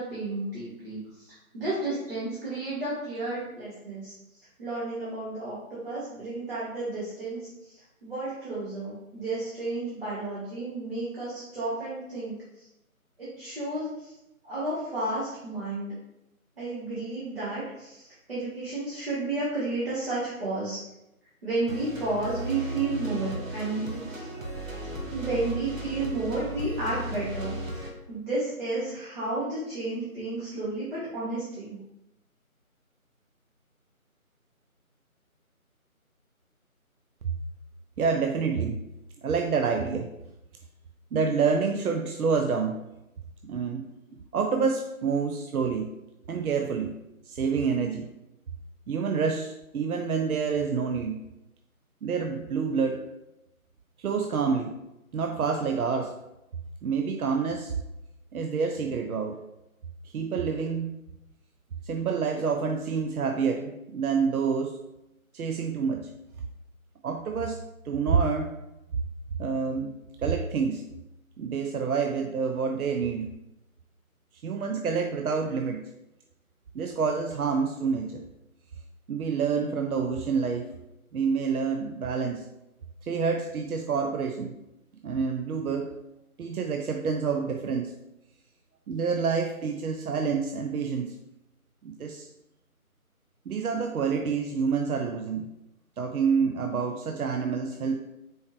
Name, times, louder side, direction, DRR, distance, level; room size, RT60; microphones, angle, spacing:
voice 1, 0.0-4.1 4.6-12.7 13.2-14.1 14.4-15.9 16.6-20.8 21.4-24.3 25.1-31.8, right 2 dB, 40° right, -9 dB, 1.4 m, -32 dB
sound 1, 21.7-27.9, right 1 dB, 60° right, 1.1 m, -35 dB
voice 2, 38.0-38.8 39.2-40.1 41.1-42.8 43.4-45.9 46.3-47.0 47.2-48.1 48.9-51.2 52.0-53.1 54.0-54.8 55.1-56.1 56.8-57.7 58.3-59.4 60.0-61.0 61.8-64.8 65.3-66.1 67.0-67.6 67.8-68.5 69.4-70.8 71.4-73.3 74.4-75.9 76.7-78.2 79.1-80.7 81.1-82.5 83.0-84.6 85.0-85.9 86.4-87.9 88.9-91.2 91.8-92.3 93.5-95.5 96.0-98.0, right 5 dB, 80° right, 5 dB, 0.5 m, -28 dB
4.4 x 3.4 x 3.1 m, 0.91 s
figure-of-eight pair, 170°, 43 cm